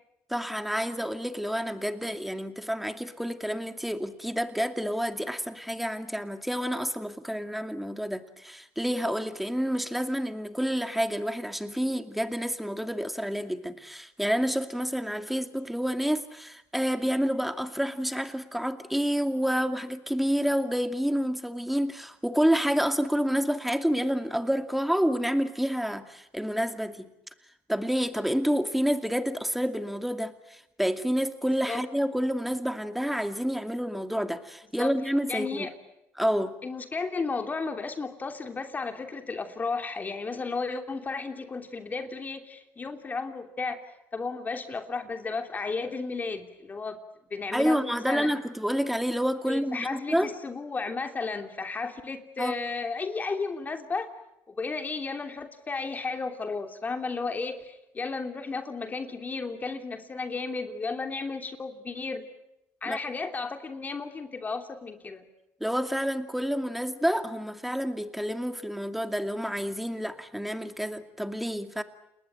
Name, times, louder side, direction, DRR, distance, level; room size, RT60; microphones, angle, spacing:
voice 1, 0.3-27.1 27.7-35.7 36.2-36.6 47.5-50.3 52.4-52.5 62.9-63.0 65.6-71.8, equal, ahead, 8 dB, 2.4 m, -29 dB
voice 2, 35.3-35.7 36.6-43.8 44.1-47.0 47.3-48.3 49.5-54.1 54.5-62.2 62.8-65.2, left 4 dB, 25° left, 6 dB, 3.0 m, -33 dB
30.0 x 20.0 x 9.2 m, 0.84 s
supercardioid pair, 90°, 6 cm